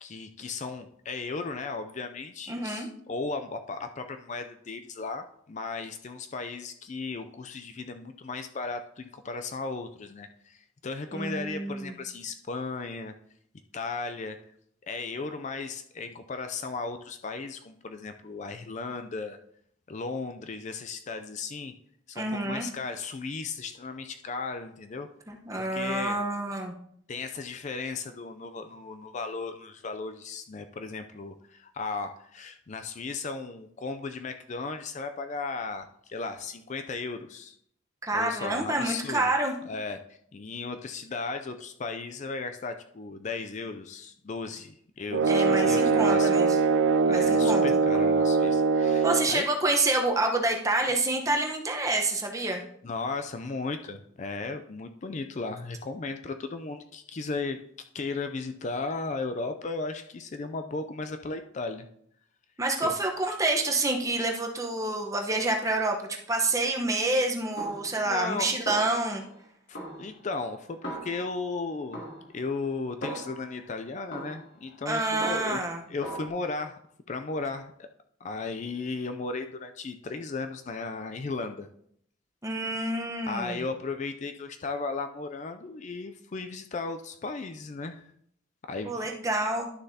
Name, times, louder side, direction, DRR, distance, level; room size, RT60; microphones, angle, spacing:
voice 1, 0.0-13.1 13.7-14.4 14.9-19.4 19.9-21.7 22.1-25.1 25.5-26.2 27.1-37.6 38.1-39.3 39.7-40.0 40.3-46.4 47.0-49.4 52.8-57.6 57.9-61.9 62.8-62.9 68.0-68.5 69.7-76.8 77.1-77.9 78.2-81.7 82.6-82.7 83.3-88.1 88.7-89.1, left 3 dB, 35° left, 8 dB, 0.4 m, -35 dB
voice 2, 2.5-2.9 11.1-12.0 22.1-22.7 25.3-26.7 38.0-39.5 45.3-46.6 47.1-47.8 49.0-52.6 62.6-66.0 66.3-69.2 74.9-75.8 82.4-83.6 88.8-89.7, right 2 dB, 15° right, 2 dB, 0.9 m, -28 dB
sound 1, 45.1-49.4, right 4 dB, 70° right, 0.4 m, -22 dB
Snare drum, 67.6-68.4 68.7-69.4 69.7-71.5 71.9-73.6 74.1-75.7 76.0-76.3, right 1 dB, 60° left, 2.0 m, -40 dB
11.5 x 6.6 x 2.8 m, 0.68 s
head